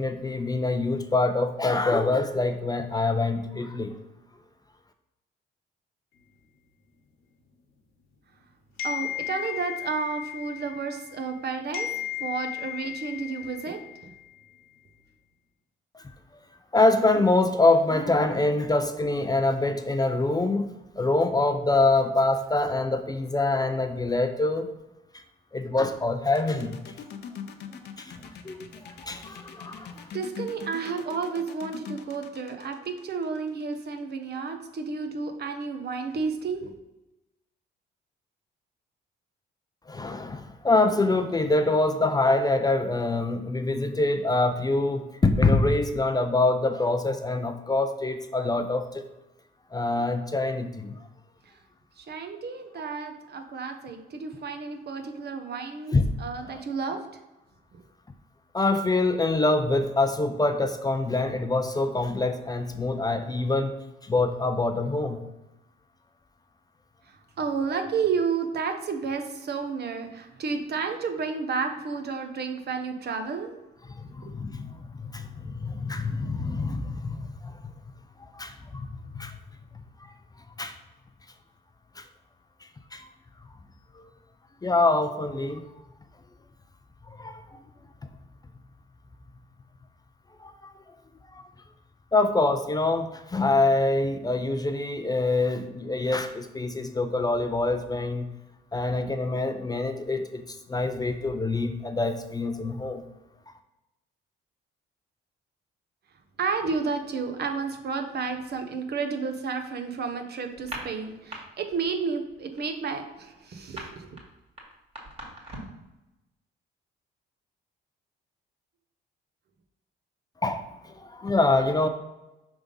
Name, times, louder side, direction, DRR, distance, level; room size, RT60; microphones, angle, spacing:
voice 1, 0.0-3.9 15.9-16.0 16.7-20.7 21.0-24.7 25.1-25.2 25.5-26.8 27.7-30.1 39.9-49.0 49.7-50.9 55.9-56.1 56.5-56.6 58.5-63.8 64.0-65.2 74.1-77.6 78.3-78.9 79.1-79.4 80.6-80.7 82.0-82.1 82.9-83.1 84.0-84.1 84.6-85.6 87.2-87.4 90.4-90.7 91.3-91.4 92.1-98.3 98.7-103.0 120.4-121.9, left 2 dB, 20° left, 8 dB, 0.5 m, -25 dB
sound 1, 8.8-11.4 11.7-14.3, left 11 dB, 80° left, 1.1 m, -35 dB
voice 2, 8.8-11.9 12.2-14.1 30.1-36.7 52.0-57.0 57.7-57.8 67.1-73.5 74.2-74.3 106.4-114.2, right 5 dB, 55° right, 6 dB, 0.9 m, -31 dB
sound 2, 26.3-34.1, left 7 dB, 55° left, 0.6 m, -41 dB
sound 3, 110.5-111.4 111.7-112.0 112.3-115.8, right 1 dB, 30° right, 1.9 m, -40 dB
5.1 x 3.6 x 5.2 m, 0.98 s
cardioid pair, 90°, 20 cm